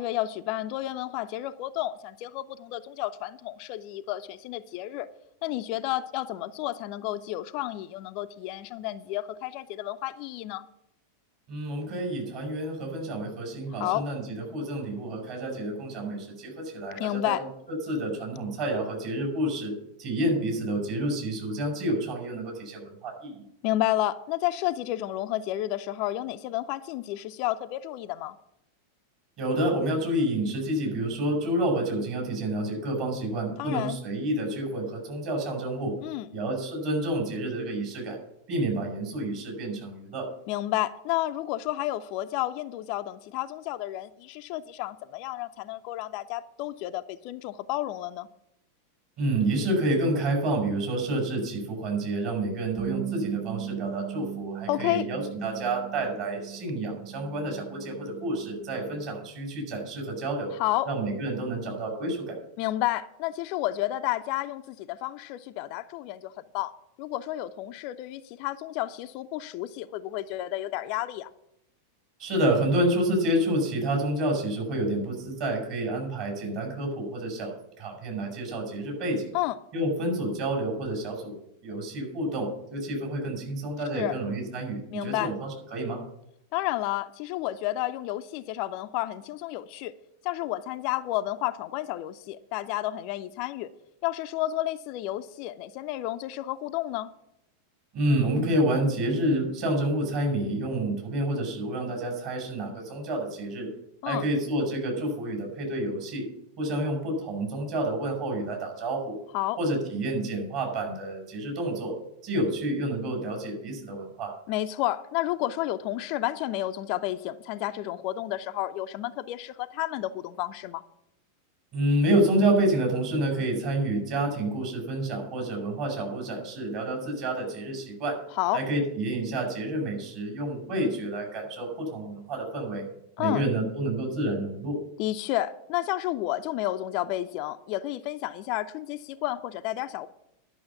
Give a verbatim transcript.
月要举办多元文化节日活动，想结合不同的宗教传统，设计一个全新的节日。那你觉得要怎么做才能够既有创意，又能够体验圣诞节和开斋节的文化意义呢？嗯，我们可以以团圆和分享为核心，把圣诞好，节的互赠礼物和开斋节的共享美食结合起来，大家都用明白。各自的传统菜肴和节日故事，体验彼此的节日习俗，这样既有创意又能够体现文化意义。明白了。那在设计这种融合节日的时候，有哪些文化禁忌是需要特别注意的吗？有的，我们要注意饮食禁忌，比如说猪肉和酒精要提前了解各方习惯，不能当然，随意的去混合宗教象征物，也嗯，要是尊重节日的这个仪式感，避免把严肃仪式变成娱乐。明白。那如果说还有佛教、印度教等其他宗教的人，仪式设计上怎么样让才能够让大家都觉得被尊重和包容了呢？嗯，仪式可以更开放，比如说设置祈福环节，让每个人都用自己的方式表达祝福，还可以邀 OK，请大家带来信仰相关的小物件或者故事，在分享区去展示和交流，让每好，个人都能找到归属感。明白。那其实我觉得大家用自己的方式去表达祝愿就很棒。如果说有同事对于其他宗教习俗不熟悉，会不会觉得有点压力啊？是的，很多人初次接触其他宗教习俗会有点不自在，可以安排简单科普或者小卡片来介绍节日背景，嗯，用分组交流或者小组游戏互动，这个气氛会更轻松，大家也更容是，易参与。你觉明白。得这种方式可以吗？当然了，其实我觉得用游戏介绍文化很轻松有趣，像是我参加过文化闯关小游戏，大家都很愿意参与。要是说做类似的游戏，哪些内容最适合互动呢？嗯，我们可以玩节日象征物猜谜，用图片或者实物让大家猜是哪个宗教的节日，还可以嗯，做这个祝福语的配对游戏，互相用不同宗教的问候语来打招呼，或者好。体验简化版的节日动作，既有趣又能够了解彼此的文化。没错儿，那如果说有同事完全没有宗教背景，参加这种活动的时候，有什么特别适合他们的互动方式吗？嗯，没有宗教背景的同事呢，可以参与家庭故事分享或者文化小屋展示，聊聊自家的节日习惯，还可以好，体验一下节日美食，用味觉来感受不同文化的氛围。每个人嗯，呢都能够自然融入。的确，那像是我就没有宗教背景，也可以分享一下春节习惯或者带点儿小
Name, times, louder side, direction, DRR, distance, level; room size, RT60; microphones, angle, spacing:
voice 1, 0.0-5.1 5.4-10.6 13.7-14.1 17.0-17.4 23.6-28.4 33.6-34.0 36.0-36.3 40.5-48.3 54.7-55.1 60.5-60.9 62.6-66.7 67.0-71.3 79.3-79.6 83.9-84.2 84.9-85.3 86.5-89.9 90.2-93.7 94.0-97.1 104.0-104.3 109.3-109.6 114.5-120.8 128.3-128.6 133.2-133.4 135.0-140.1, left 15 dB, 45° left, 11 dB, 0.5 m, -31 dB
voice 2, 11.5-17.5 17.9-19.7 20.0-23.4 29.4-36.0 36.3-38.2 38.5-40.3 49.2-60.5 60.9-62.4 72.2-79.3 79.7-81.4 81.6-86.0 97.9-103.7 104.1-106.3 106.6-109.2 109.6-111.9 112.2-114.3 121.7-128.2 128.5-132.9 133.2-134.8, right 1 dB, 45° right, 1 dB, 5.5 m, -29 dB
Bass guitar, 52.8-59.0, right 12 dB, 25° right, 1.2 m, -38 dB
11.0 x 6.3 x 8.2 m, 0.79 s
figure-of-eight pair, 90°, 0 cm